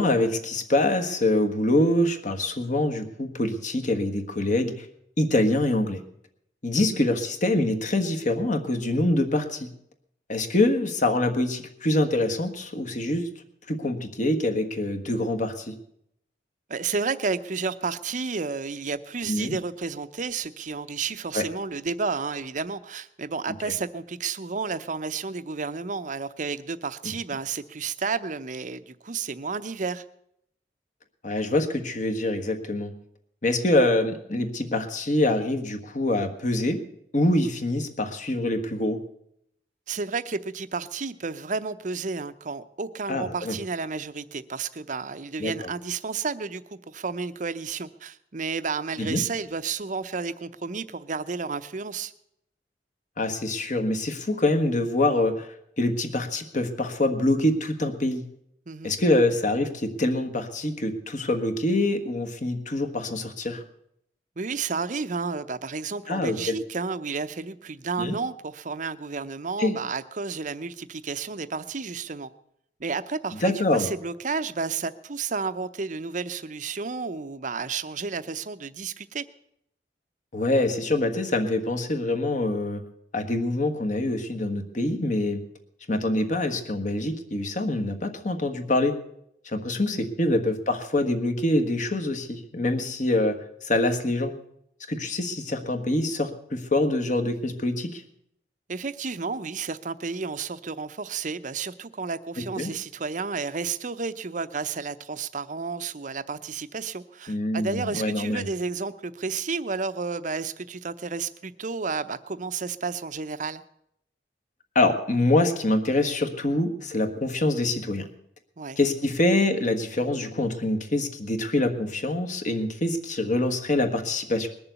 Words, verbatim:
Avec ce qui se passe, heu, au boulot, je parle souvent du coup politique avec des collègues italiens et anglais. Ils disent que leur système, il est très différent à cause du nombre de partis. Est-ce que ça rend la politique plus intéressante ou c'est juste plus compliqué qu'avec, heu, deux grands partis? Bah, c'est vrai qu'avec plusieurs partis, heu, il y a plus d'idées Mmh. représentées, ce qui enrichit Ouais, forcément le débat, hein, évidemment. Mais bon, après, OK. ça complique souvent la formation des gouvernements, alors qu'avec deux partis, Mmh. ben, c'est plus stable, mais du coup, c'est moins divers. Ouais, je vois ce que tu veux dire exactement. Mais est-ce que, heu, les petits partis arrivent du coup à peser ou ils finissent par suivre les plus gros? C'est vrai que les petits partis, ils peuvent vraiment peser, hein, quand aucun grand Ah, quand parti même. n'a la majorité, parce que bah, ils deviennent D'accord. indispensables du coup pour former une coalition. Mais bah, malgré ça, Mmh. ils doivent souvent faire des compromis pour garder leur influence. Ah, c'est sûr, mais c'est fou quand même de voir, heu, que les petits partis peuvent parfois bloquer tout un pays. Mhm. Est-ce que, heu, ça arrive qu'il y ait tellement de partis que tout soit bloqué ou on finit toujours par s'en sortir? Oui, oui, ça arrive, hein. Heu, bah, par exemple en Ah, OK. Belgique, hein, où il a fallu plus d'un Mmh. an pour former un gouvernement, bah, Et à cause de la multiplication des partis justement. Mais après parfois, tu vois, ces d'accord. blocages, bah, ça pousse à inventer de nouvelles solutions ou, bah, à changer la façon de discuter. Ouais, c'est sûr, bah, tu sais, ça me fait penser vraiment, heu, à des mouvements qu'on a eu aussi dans notre pays, mais je m'attendais pas à ce qu'en Belgique, il y ait eu ça, on n'a pas trop entendu parler. J'ai l'impression que ces crises, elles peuvent parfois débloquer des choses aussi, même si, heu, ça lasse les gens. Est-ce que tu sais si certains pays sortent plus forts de ce genre de crise politique? Effectivement, oui, certains pays en sortent renforcés, bah, surtout quand la confiance des OK. citoyens est restaurée, tu vois, grâce à la transparence ou à la participation. Bah, d'ailleurs, Mmh, est-ce que ouais, tu veux normal. des exemples précis ou alors euh, bah, est-ce que tu t'intéresses plutôt à bah, comment ça se passe en général? Alors, moi, ce qui m'intéresse surtout, c'est la confiance des citoyens. Ouais. Qu'est-ce qui fait la différence, du coup, entre une crise qui détruit la confiance et une crise qui relancerait la participation?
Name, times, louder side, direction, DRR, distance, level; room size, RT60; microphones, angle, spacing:
voice 1, 0.0-4.9 5.2-6.0 6.6-9.7 10.3-13.3 13.7-15.7 19.3-19.6 21.3-21.4 31.2-32.9 33.4-36.8 37.1-39.0 43.1-43.6 45.4-45.5 49.0-49.2 53.2-55.5 55.8-58.2 58.8-63.6 66.1-66.5 68.0-68.1 69.6-69.7 73.4-73.9 80.3-82.8 83.1-85.4 85.9-88.9 89.4-94.3 94.9-98.0 102.4-102.7 107.3-108.5 114.7-118.1 118.8-124.5, left 1 dB, 45° left, 7 dB, 1.4 m, -25 dB
voice 2, 16.7-30.0 39.9-52.1 58.7-58.9 64.4-72.3 72.8-79.2 89.9-90.0 98.7-113.6 118.6-118.8, right 4 dB, 45° right, 12 dB, 0.7 m, -31 dB
20.5 x 7.0 x 8.1 m, 0.75 s
head